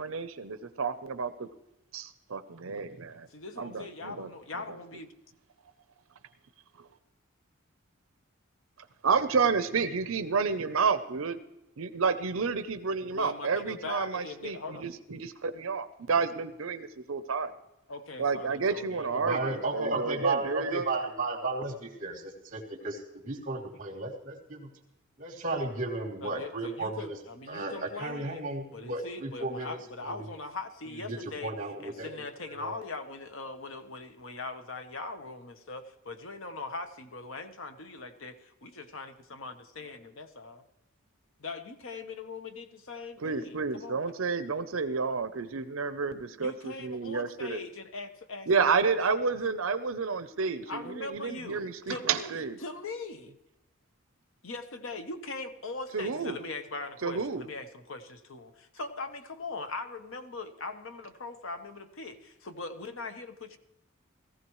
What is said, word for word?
Coronation. This is talking about the fucking egg, man. See, this is what I'm saying. Y'all don't know. Y'all don't want to be. I'm trying to speak. You keep running your mouth, dude. You like you literally keep running your mouth. Every time I speak, you just you just cut me off. You guys been doing this this whole time. Okay. Like I get you want to argue. Okay, okay, okay, but let's be fair, because if he's going to complain, let's let's give him. Let's try to give him what three, four minutes. I mean, I kind of hang on what three, four minutes. But I was on a hot seat yesterday and sitting there taking all y'all when uh when when when y'all was out in y'all room and stuff. But you ain't on no hot seat, brother. I ain't trying to do you like that. We just trying to get some understanding. That's all. Now you came in the room and did the same. Please, thing. please don't say don't say y'all because you've never discussed you with me yesterday. And asked, asked yeah, I did. I wasn't. I wasn't on stage. I you, remember you didn't you. hear me speak to, on stage. To me. Yesterday, you came on stage. So let me ask Byron a to question. Who? Let me ask some questions to him. So I mean, come on. I remember. I remember the profile. I remember the pic. So, but we're not here to put you.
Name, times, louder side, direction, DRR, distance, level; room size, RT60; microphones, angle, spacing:
voice 1, 0.0-1.5 1.9-3.3 3.6-4.3 6.8-6.9 9.0-11.4 11.8-17.5 18.2-20.9 43.2-47.6 48.5-52.6 55.9-56.4 57.0-57.4, right 5 dB, 75° right, 11 dB, 0.6 m, -30 dB
voice 2, 3.3-5.1 13.1-14.9 17.9-19.3 26.2-28.4 28.7-31.5 31.8-40.6 41.4-44.0 46.4-49.0 50.7-53.3 54.4-63.6, left 3 dB, 65° left, 8 dB, 1.0 m, -41 dB
voice 3, 19.2-24.7 25.2-27.2 27.5-29.8 30.0-30.3 31.1-32.1 32.5-32.7, right 2 dB, 40° right, -1 dB, 2.6 m, -34 dB
18.0 x 15.0 x 3.1 m, 0.93 s
head